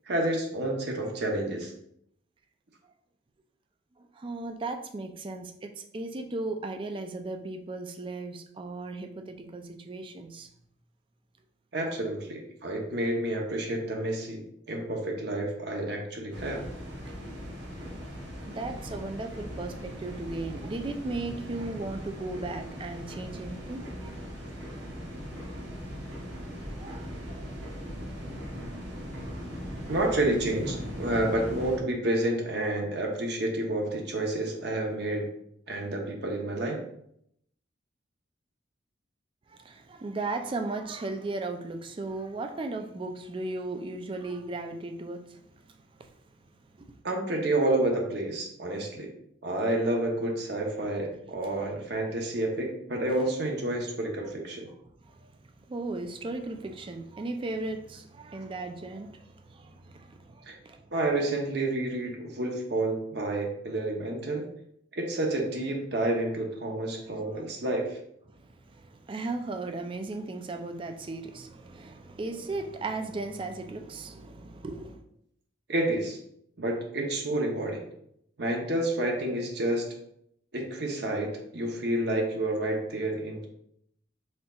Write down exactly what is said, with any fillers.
has its own set of challenges. Uh, that makes sense. It's easy to idealize other people's lives or hypothetical situations. Absolutely. It made me appreciate the messy, imperfect life I actually have. That's a wonderful perspective to gain. Did it make you want to go back and change anything? Not really changed, uh, but more to be present and appreciative of the choices I have made and the people in my life. That's a much healthier outlook. So, what kind of books do you usually gravitate towards? I'm pretty all over the place, honestly. I love a good sci fi or fantasy epic, but I also enjoy historical fiction. Oh, historical fiction. Any favorites in that genre? I recently reread Wolf Hall by Hilary Mantel. It's such a deep dive into Thomas Cromwell's life. I have heard amazing things about that series. Is it as dense as it looks? It is, but it's so rewarding. Mantel's writing is just exquisite. You feel like you are right there in.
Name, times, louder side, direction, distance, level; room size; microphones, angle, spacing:
voice 1, 0.1-1.7 11.7-14.4 14.7-16.6 29.9-35.3 35.7-36.8 47.0-49.1 49.4-54.7 60.5-60.6 60.9-64.4 65.0-68.0 75.7-76.2 76.6-77.8 78.4-79.9 80.5-83.5, right 1 dB, 60° right, 0.8 m, -29 dB
voice 2, 4.0-10.5 12.0-12.1 18.4-24.1 24.7-24.8 26.8-27.5 29.2-29.4 29.8-30.0 31.3-31.4 39.5-45.8 46.8-47.0 50.8-50.9 51.4-51.6 55.0-60.8 67.3-67.5 68.3-75.0, right 2 dB, 25° right, 0.3 m, -37 dB
Arcelor warmwalserij, 16.3-31.8, equal, 75° right, 1.3 m, -39 dB
4.3 x 3.8 x 2.3 m
head